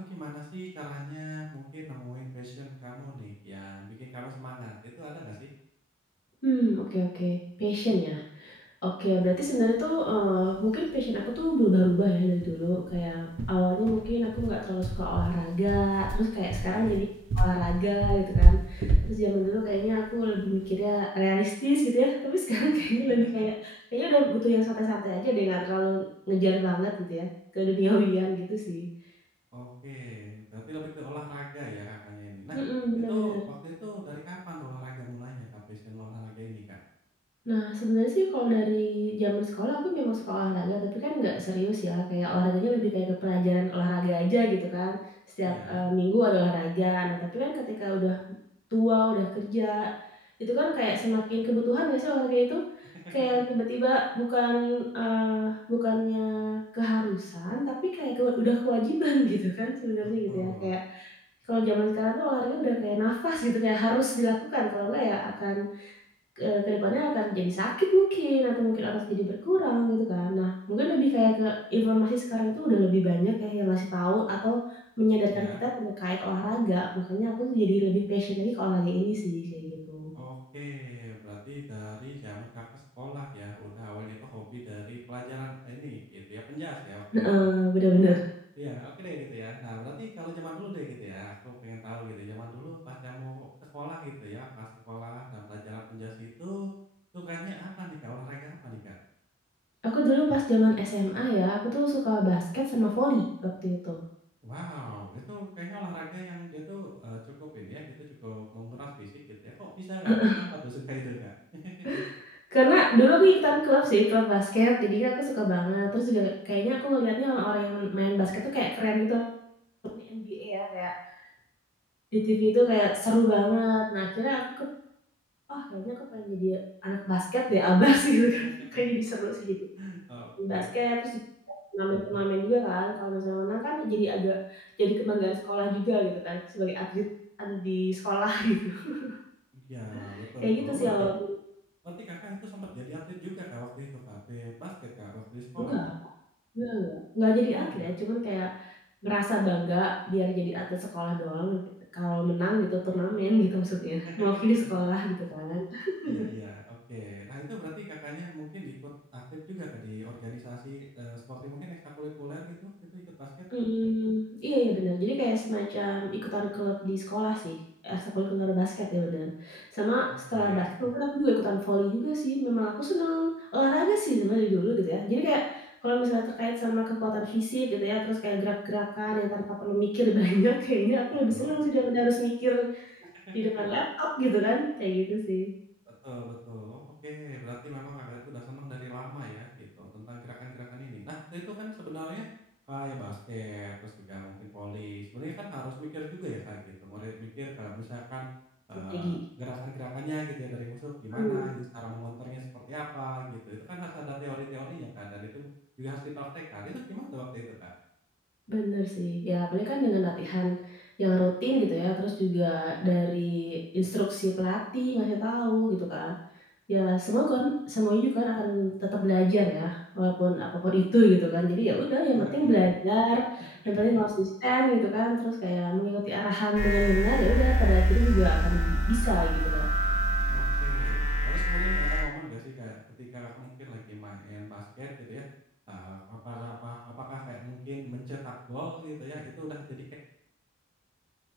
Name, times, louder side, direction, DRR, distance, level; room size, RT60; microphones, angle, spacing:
voice 1, 0.0-5.5 16.7-17.0 23.2-23.4 29.5-32.6 33.0-36.8 45.4-45.8 53.0-53.4 60.0-60.8 75.3-75.6 80.1-87.5 88.1-88.2 88.6-93.5 93.7-96.7 97.1-98.9 104.4-107.8 108.2-112.0 128.7-128.8 129.8-130.7 139.5-140.9 141.8-145.9 147.5-147.9 154.0-154.7 156.1-163.3 170.1-170.6 181.3-181.5 183.0-183.4 185.9-192.3 192.7-198.3 198.7-205.5 205.8-207.7 222.1-222.5 223.9-224.0 230.3-235.2 235.7-240.0, equal, 25° right, -3 dB, 0.6 m, -41 dB
voice 2, 6.4-8.6 8.8-17.0 17.3-27.3 27.5-28.9 32.5-33.4 37.5-45.0 45.4-48.2 48.7-49.9 50.4-52.6 53.1-61.1 61.5-65.9 66.4-80.1 87.2-88.2 99.8-104.0 110.0-110.4 111.8-112.1 112.5-119.4 119.8-120.9 122.1-124.4 125.5-129.5 130.4-131.1 131.7-137.0 137.4-139.2 139.9-140.0 140.4-141.4 145.6-145.9 146.5-148.7 149.0-151.6 152.0-156.2 163.5-167.6 167.8-182.9 183.3-185.5 198.9-199.2 201.1-201.5 208.5-210.5 211.0-216.1 216.7-229.7, equal, 50° left, -4 dB, 0.9 m, -26 dB
sound 1, 10.5-10.6 10.9-11.0 11.3-11.5 11.8-11.9 12.4-20.8, right 1 dB, 65° right, 0.4 m, -26 dB
sound 2, 226.5-232.0, equal, 35° left, 0.5 m, -25 dB
2.7 x 2.7 x 2.9 m, 0.71 s
head